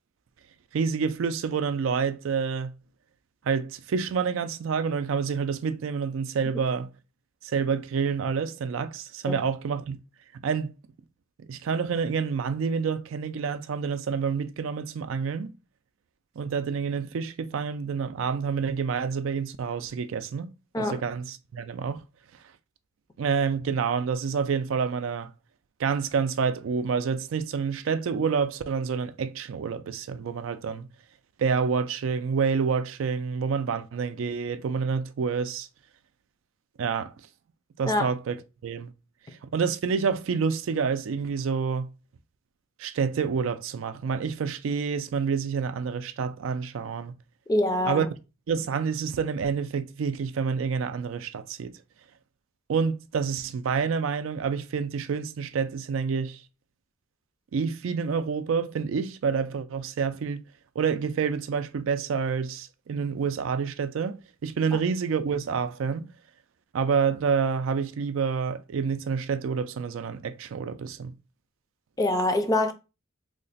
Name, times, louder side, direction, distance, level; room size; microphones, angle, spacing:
voice 1, 0.7-2.7 3.4-6.9 7.4-10.0 10.4-10.7 11.5-15.5 16.4-22.0 23.2-25.3 25.8-30.9 31.4-35.7 36.8-37.1 37.8-38.4 38.6-38.9 39.5-41.9 42.8-47.1 47.9-48.1 48.5-51.7 52.7-56.4 57.5-60.4 60.8-66.1 66.7-71.1, right 6 dB, 75° right, 0.4 m, -28 dB
voice 2, 47.5-48.1 64.7-64.8 72.0-72.7, left 1 dB, 20° left, 0.4 m, -25 dB
3.2 x 2.1 x 4.0 m
head